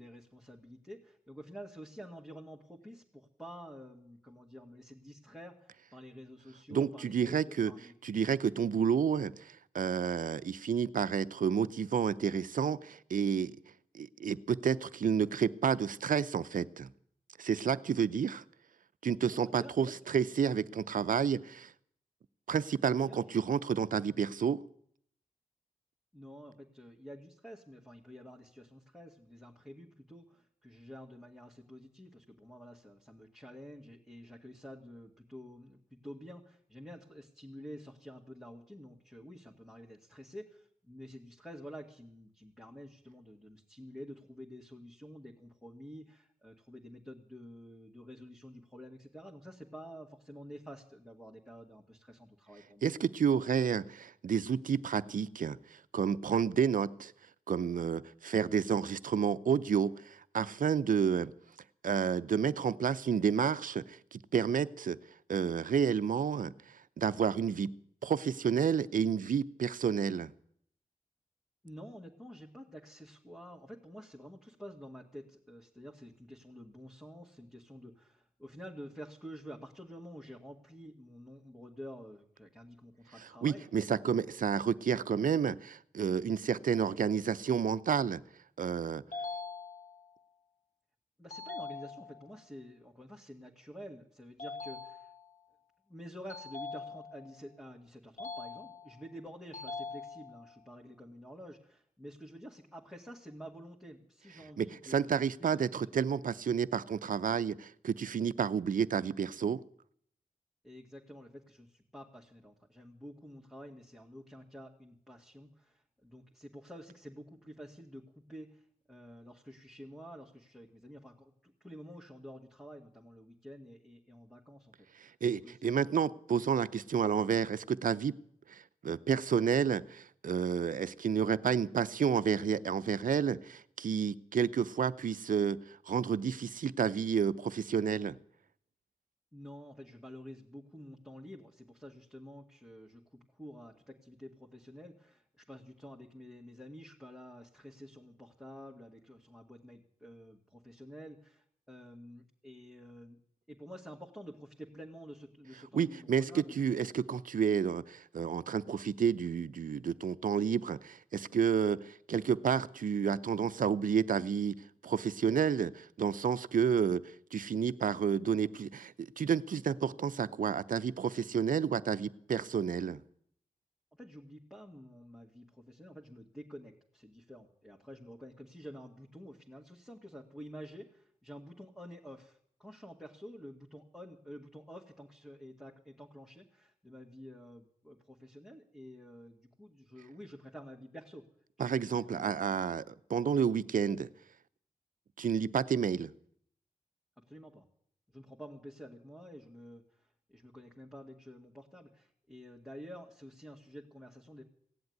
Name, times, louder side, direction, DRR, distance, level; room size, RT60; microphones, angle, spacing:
voice 1, 0.0-7.9 19.3-20.0 22.9-23.4 26.1-52.9 71.6-83.6 91.2-95.1 95.9-106.0 110.6-124.7 125.0-125.1 125.4-125.8 139.3-153.2 153.5-156.8 173.9-191.3 191.6-192.3 197.3-197.7 198.1-204.4, equal, ahead, -1 dB, 2.1 m, -50 dB
voice 2, 6.7-7.7 8.0-13.5 13.9-16.9 17.4-18.4 19.0-21.7 22.5-24.6 52.8-55.6 55.9-57.1 57.5-61.3 61.8-65.0 65.3-66.5 67.0-67.7 68.0-70.3 83.4-88.2 88.6-89.0 104.6-109.6 125.2-128.1 128.5-138.2 155.7-164.5 164.8-167.0 167.3-173.0 191.6-194.1 195.2-196.1, right 7 dB, 70° right, 16 dB, 0.6 m, -30 dB
sound 1, 89.1-90.1 91.3-92.3 94.4-95.4 96.3-97.4 98.2-99.1 99.5-100.5, left 4 dB, 60° left, 3.2 m, -43 dB
16.5 x 7.8 x 9.5 m, 0.67 s
cardioid pair, 40°, 15 cm